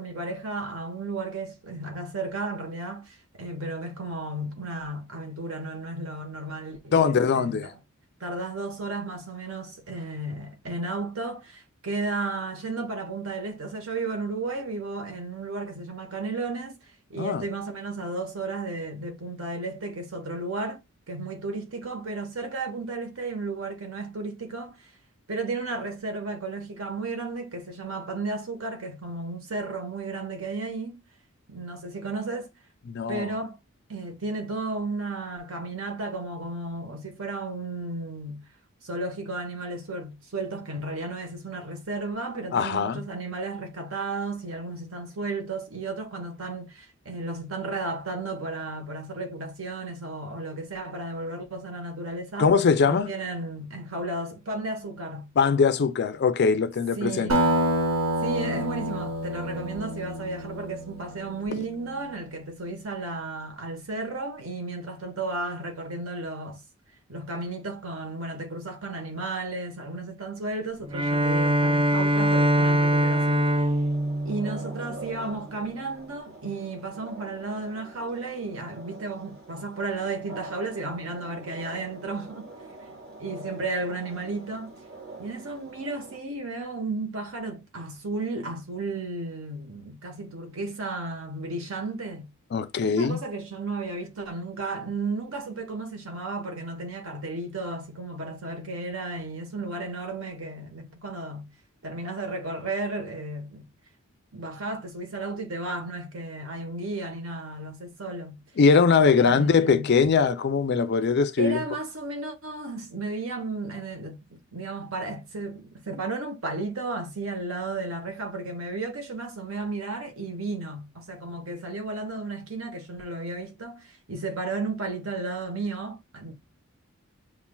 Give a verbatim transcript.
mi pareja a un lugar que es, es acá cerca, en realidad, eh, pero que es como una aventura, no, no es lo normal ir. ¿Dónde? Eh, ¿Dónde? ta- tardás dos horas más o menos eh, en auto. Queda yendo para Punta del Este. O sea, yo vivo en Uruguay, vivo en un lugar que se llama Canelones y estoy Ah, más o menos a dos horas de, de Punta del Este, que es otro lugar que es muy turístico, pero cerca de Punta del Este hay un lugar que no es turístico pero tiene una reserva ecológica muy grande que se llama Pan de Azúcar, que es como un cerro muy grande que hay ahí. No sé si conoces, no. pero eh, tiene toda una caminata como, como si fuera un zoológico de animales suel- sueltos, que en realidad no es, es una reserva, pero tiene Ajá. muchos animales rescatados y algunos están sueltos y otros cuando están, eh, los están readaptando para, para hacerle curaciones o, o lo que sea para devolverlos a la naturaleza, ¿Cómo se los llama? tienen enjaulados. Pan de azúcar. Pan de azúcar. Ok, lo tendré presente. Sí, sí, es buenísimo. Te lo recomiendo si vas a viajar porque es un paseo muy lindo en el que te subís a la- al cerro y mientras tanto vas recorriendo los, los caminitos con, bueno, te cruzas con animales, algunos están sueltos, otros ya te digo, están en jaulas porque están en recuperación. Y nosotras íbamos caminando y pasamos por al lado de una jaula y, ah, viste, vos pasás por al lado de distintas jaulas y vas mirando a ver qué hay adentro. Y siempre hay algún animalito. Y en eso miro así y veo un pájaro azul, azul, casi turquesa brillante. Ok. Una cosa que yo no había visto nunca, nunca supe cómo se llamaba porque no tenía cartelito así como para saber qué era. Y es un lugar enorme que después cuando terminas de recorrer, eh, bajás, te subís al auto y te vas. No es que hay un guía ni nada, lo haces solo. ¿Y era una ave grande, Eh, pequeña? ¿Cómo me la podrías describir un Era poco? más o menos, medía, mm, en el- digamos, para, se, se paró en un palito así al lado de la reja porque me vio que yo me asomé a mirar y vino. O sea, como que salió volando de una esquina que yo no lo había visto y se paró en un palito al lado mío.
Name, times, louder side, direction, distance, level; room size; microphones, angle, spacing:
voice 1, 0.0-7.8 8.2-20.8 21.1-24.9 25.3-31.0 31.5-32.5 33.1-33.6 33.9-38.5 38.8-52.5 52.8-55.3 57.0-57.5 58.2-66.6 67.1-73.7 74.2-82.5 83.2-84.7 85.2-92.3 92.8-101.5 101.8-103.7 104.3-108.4 109.2-109.9 111.4-126.3, right 3 dB, 70° right, 1.2 m, -33 dB
voice 2, 6.9-7.7 17.2-17.4 32.9-33.3 42.5-43.0 52.4-53.1 55.4-57.3 92.5-93.2 108.6-111.6, left 5 dB, 50° left, 0.4 m, -21 dB
Acoustic guitar, 57.3-62.1, right 1 dB, 85° right, 1.4 m, -28 dB
Bowed string instrument, 70.9-75.3, right 1 dB, 25° right, 0.4 m, -23 dB
sound 1, 73.1-86.2, right 2 dB, 50° right, 1.8 m, -45 dB
7.0 x 2.4 x 2.3 m
head